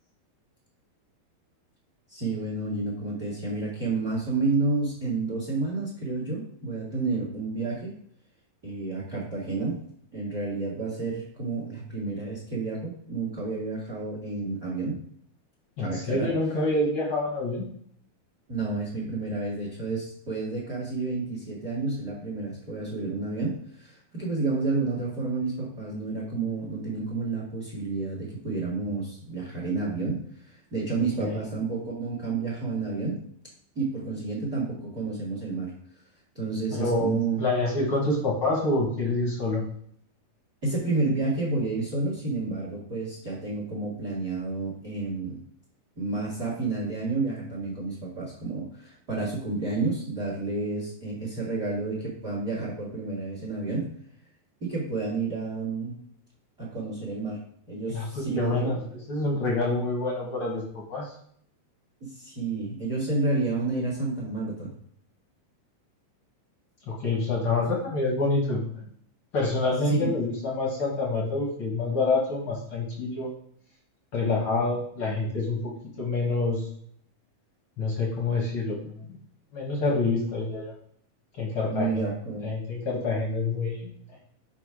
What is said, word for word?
Sí, bueno, Gino, como te decía, mira que más o menos en dos semanas, creo yo, voy a tener un viaje eh, a Cartagena. En realidad va a ser como la primera vez que viajo. Nunca había viajado en avión. ¿En Cabe serio aclarar. nunca habías viajado en avión? No, es mi primera vez. De hecho, después de casi veintisiete años, es la primera vez que voy a subir un avión. Porque, pues, digamos, de alguna otra forma, mis papás no era como, no tenían como la posibilidad de que pudiéramos viajar en avión. De hecho, mis Ok. papás tampoco nunca han viajado en avión y por consiguiente tampoco conocemos el mar. Entonces, es ¿Pero como, planeas ir con tus papás o quieres ir solo? este primer viaje voy a ir solo, sin embargo, pues ya tengo como planeado em, más a final de año viajar también con mis papás, como para su cumpleaños, darles eh, ese regalo de que puedan viajar por primera vez en avión y que puedan ir a, a conocer el mar. Ellos Ah, pues qué sí, bueno, ese es un regalo muy bueno para los papás. sí, ellos en realidad van a ir a Santa Marta. Ok, Santa Marta también es bonito. Personalmente me Sí, gusta más Santa Marta porque es más barato, más tranquilo, relajado. La gente es un poquito menos, no sé cómo decirlo, menos arribista diría yo, que en mm, de Cartagena. La acuerdo. gente en Cartagena es muy...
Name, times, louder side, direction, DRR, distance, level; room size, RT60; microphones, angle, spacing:
voice 1, 2.1-7.9 8.6-9.7 10.1-15.0 15.8-16.3 18.5-33.2 33.7-35.7 36.3-37.4 40.6-45.4 46.0-53.9 54.6-56.0 56.6-57.4 57.7-58.8 62.0-64.7 67.5-67.6 69.9-70.1 81.7-82.5, right 3 dB, 30° right, -4 dB, 2.1 m, -30 dB
voice 2, 15.8-17.7 31.0-31.4 36.7-39.6 57.9-61.1 66.9-68.8 69.3-73.3 74.1-75.7 76.0-76.7 77.8-79.2 79.5-80.7 81.4-82.1 82.4-83.9, left 2 dB, 60° left, -2 dB, 1.4 m, -27 dB
6.0 x 5.9 x 4.8 m, 0.65 s
omnidirectional pair, 4.5 m